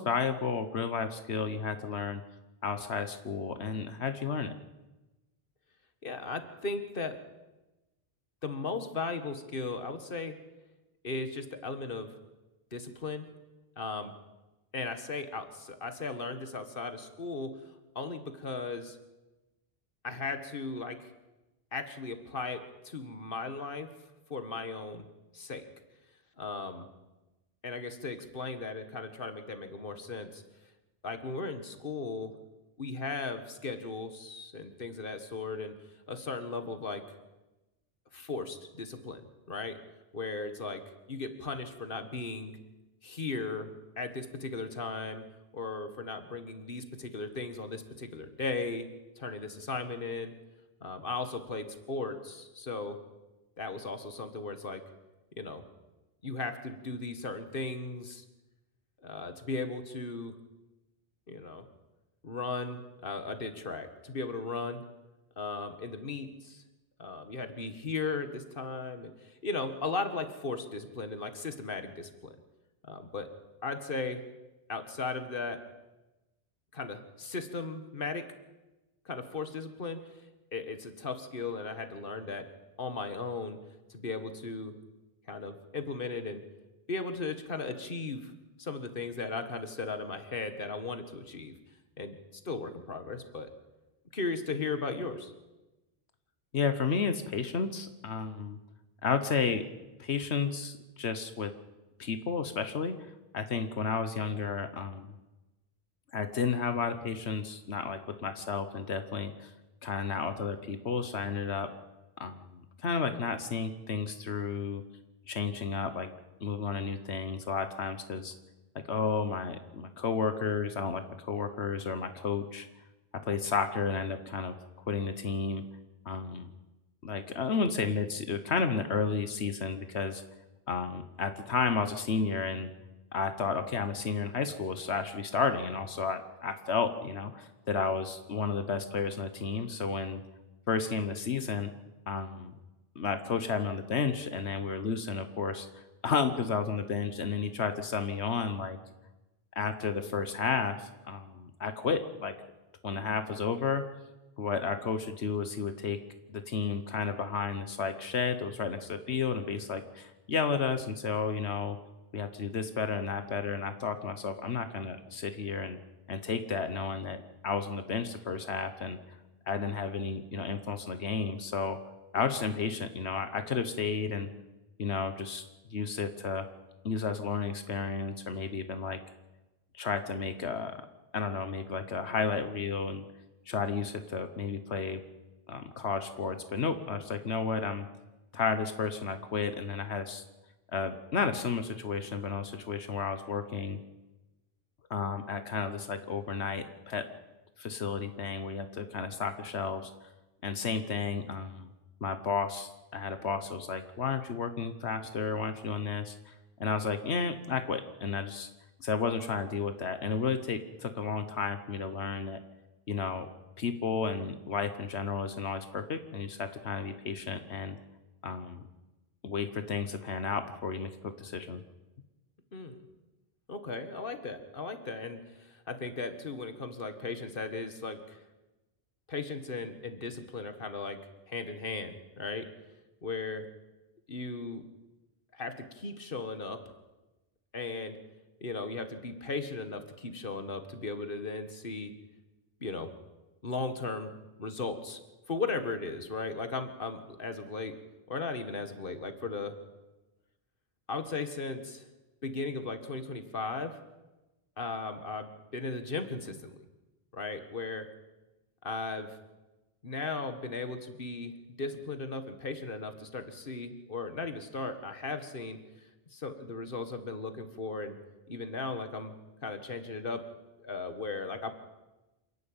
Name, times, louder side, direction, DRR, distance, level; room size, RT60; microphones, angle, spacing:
voice 1, 0.0-2.2 2.6-4.5 96.5-98.6 99.0-99.6 100.0-101.5 102.0-105.1 106.1-109.5 109.8-111.7 112.2-114.8 115.3-116.1 116.4-118.3 118.8-122.7 123.2-124.5 124.9-125.6 126.0-126.5 127.0-130.2 130.7-132.7 133.1-140.2 140.7-141.7 142.1-142.5 142.9-148.8 149.5-152.3 152.8-153.8 154.4-156.0 156.3-161.8 162.1-165.8 166.1-169.0 169.5-171.8 172.1-174.3 174.8-175.4 175.7-176.5 176.8-179.0 179.7-180.7 181.1-183.0 183.5-185.0 185.5-187.9 188.3-190.2 190.7-193.8 194.9-197.0 197.6-199.9 200.4-201.7 202.0-206.3 206.6-208.5 208.8-212.4 212.9-213.3 213.6-217.8 218.2-218.6 219.2-221.6, left 5 dB, 90° left, 9 dB, 1.4 m, -32 dB
voice 2, 6.0-7.2 8.4-10.4 11.0-12.1 12.7-13.3 13.8-14.1 14.7-17.6 18.0-19.0 20.0-21.1 21.7-23.9 24.3-25.1 25.3-25.7 26.4-26.9 27.6-30.4 31.0-32.3 32.8-35.7 36.1-37.0 38.1-39.2 39.5-39.8 40.1-40.8 41.1-42.6 43.0-43.7 44.0-45.2 45.5-48.9 49.2-50.3 50.8-53.0 53.6-54.8 55.4-55.6 56.2-58.2 59.0-60.3 61.3-61.7 62.2-64.8 65.4-66.6 67.0-72.3 72.8-73.3 73.6-74.2 74.7-75.6 76.7-78.3 79.1-80.1 80.5-82.5 82.8-83.6 83.9-84.8 85.3-86.4 86.9-88.3 88.6-91.6 92.0-93.5 94.1-95.3 222.5-222.8 223.5-228.2 229.1-232.5 233.0-233.5 234.1-234.7 235.3-236.7 237.5-238.0 238.4-241.9 242.6-242.9 243.4-244.1 244.4-245.0 245.3-247.8 248.1-249.5 250.9-251.9 252.2-253.8 254.6-256.6 257.1-257.9 258.6-259.2 259.8-265.6 266.1-268.0 268.3-269.1 269.4-270.3 270.6-271.5, left 3 dB, 55° left, 9 dB, 1.8 m, -37 dB
27.5 x 11.0 x 8.9 m, 1.0 s
omnidirectional pair, 1.1 m